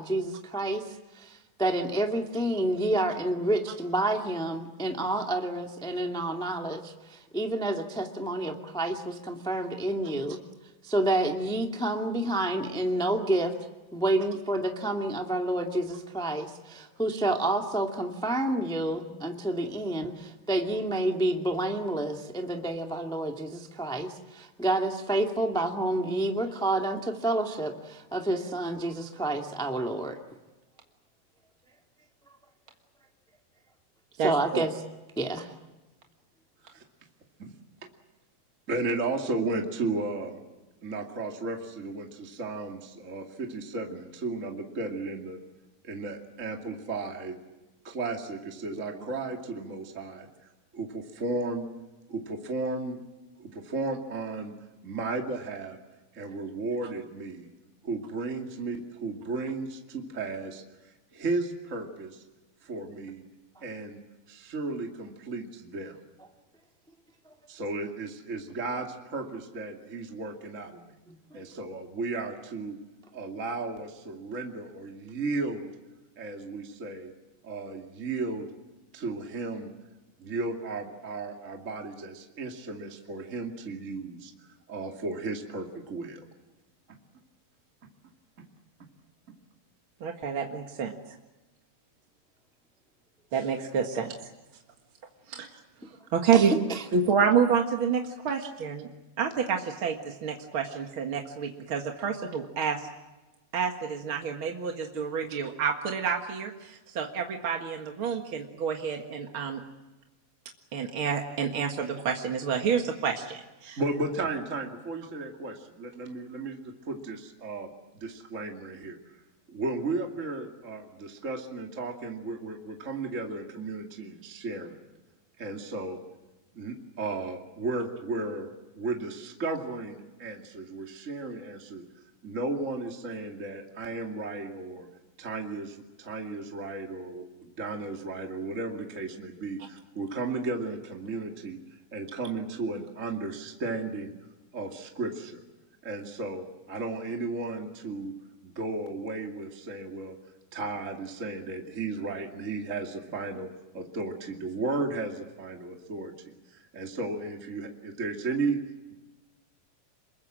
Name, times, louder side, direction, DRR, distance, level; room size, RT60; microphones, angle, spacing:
voice 1, 0.0-10.4 10.8-13.5 13.9-30.2 34.2-34.7 35.2-35.5 48.9-49.0 56.3-56.4 71.1-71.2 96.3-96.8, right 1 dB, ahead, 2 dB, 1.2 m, -29 dB
voice 2, 34.2-34.7 90.0-90.9 93.3-94.1 95.3-95.5 96.1-96.5 96.9-98.9 99.2-102.8 103.5-109.6 110.7-113.8, right 6 dB, 45° right, 3 dB, 1.9 m, -28 dB
voice 3, 38.7-40.4 40.8-45.4 45.8-47.4 47.8-50.3 50.7-51.7 52.1-53.0 53.4-54.5 54.8-55.8 56.1-57.5 57.8-62.2 62.6-63.2 63.6-64.0 64.3-66.0 67.5-70.9 71.3-72.8 73.1-75.7 76.2-77.1 77.4-78.5 78.9-79.7 80.2-84.3 84.7-86.3 113.8-117.7 117.9-119.0 119.5-124.8 125.4-126.0 126.5-131.8 132.2-134.9 135.2-141.6 141.9-144.1 144.5-145.4 145.8-148.1 148.4-150.2 150.5-153.5 153.7-158.6, right 3 dB, 25° right, 2 dB, 2.2 m, -34 dB
27.5 x 22.5 x 7.6 m, 1.1 s
omnidirectional pair, 4.2 m